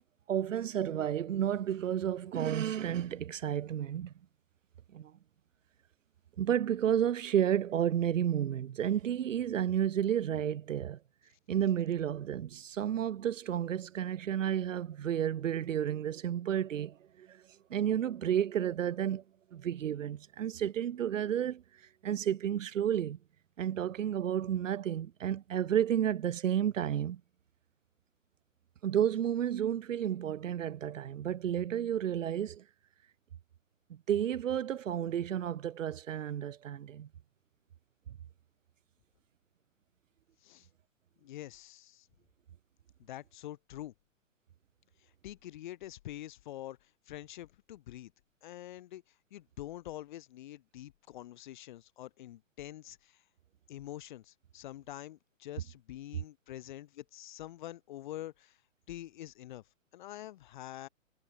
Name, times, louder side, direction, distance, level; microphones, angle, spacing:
voice 1, 0.3-4.1 4.9-5.1 6.4-11.0 11.5-17.4 17.7-19.2 19.5-21.6 22.0-23.2 23.6-27.2 28.8-32.6 33.9-37.1, right 10 dB, 70° right, 0.5 m, -31 dB
voice 2, 41.2-42.1 43.0-43.9 45.2-46.8 47.1-48.1 48.4-49.0 49.3-53.2 53.7-58.6 58.9-59.6 59.9-60.9, left 14 dB, 35° left, 1.2 m, -46 dB
figure-of-eight pair, 120°, 39 cm